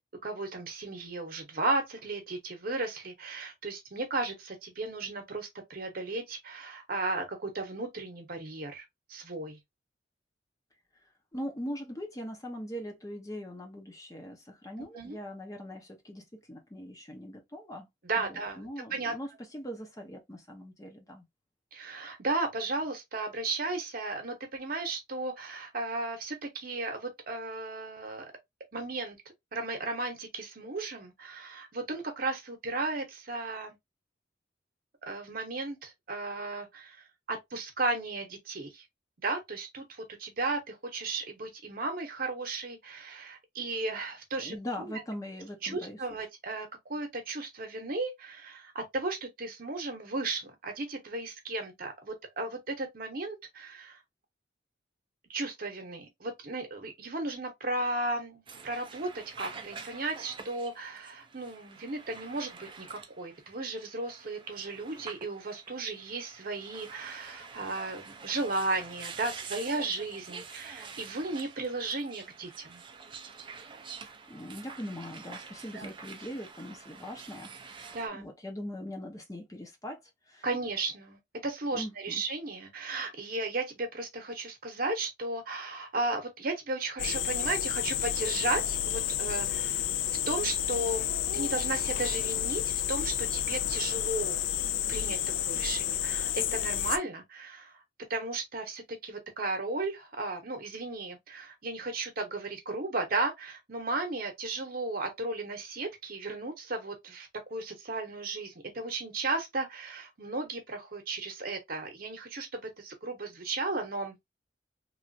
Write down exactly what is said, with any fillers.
у кого там в семье уже двадцать лет, дети выросли. То есть, мне кажется, тебе нужно просто преодолеть, а, какой-то внутренний барьер свой. Ну, может быть, я на самом деле эту идею на будущее сохраню. Мгм. Я, наверное, всё-таки действительно к ней еще не готова. Да, Вот. да, это Но но понятно. спасибо за совет на самом деле, да. Да, пожалуйста, обращайся. Но ты понимаешь, что, а, всё-таки вот, э, момент рома романтики с мужем, вот он как раз и упирается э, в момент, а, отпускания детей. Да, то есть тут вот у тебя ты хочешь и быть и мамой хорошей, и в то же Да, в время ты этом и в будешь этом, да, и суть. чувствовать, э, какое-то чувство вины от того, что ты с мужем вышла, а дети твои с кем-то. Вот, а, вот этот момент чувства вины, вот на его нужно пра проработать как-то и понять, что, ну, вины-то не может быть никакой, ведь вы же взрослые тоже люди, и у вас тоже есть свои, а, желания, да, своя жизнь, и вы не приложение к детям. М, я понимаю, да. Спасибо за Да. эту идею, эта мысль важная. Да. Вот, я думаю, мне надо с ней переспать. Конечно, это сложное Мгм. решение. И я тебе просто хочу сказать, что, а, вот я тебя очень хорошо понимаю, я тя хочу поддержать вот, э, в том, что ты не должна ся даже винить в том, что тебе тяжело принять такое решение. Это нормально, потому что всё-таки вот такая роль, а, ну, извини, я не хочу так говорить грубо, да, но маме тяжело от роли наседки вернуться вот в такую социальную жизнь. Это очень часто многие проходят через это. Я не хочу, чтобы это з грубо звучало, но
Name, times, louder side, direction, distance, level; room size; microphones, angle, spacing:
voice 1, 0.2-9.6 14.9-15.2 18.0-19.1 21.7-28.3 28.7-29.2 29.5-33.8 35.1-38.8 39.2-44.6 44.8-44.9 45.6-54.0 55.3-72.8 75.7-75.9 77.9-78.2 80.4-90.0 90.3-94.4 94.9-95.2 95.5-97.8 98.1-114.2, right 2 dB, 50° right, 0.9 m, -35 dB
voice 2, 11.3-17.9 18.2-21.3 44.4-46.0 74.3-80.0 80.3-80.5 81.7-82.2, equal, 20° left, 0.6 m, -41 dB
sound 1, 58.5-78.1, right 5 dB, 25° right, 0.4 m, -47 dB
sound 2, 87.0-97.0, left 11 dB, 90° left, 0.4 m, -30 dB
3.1 x 2.4 x 2.5 m
head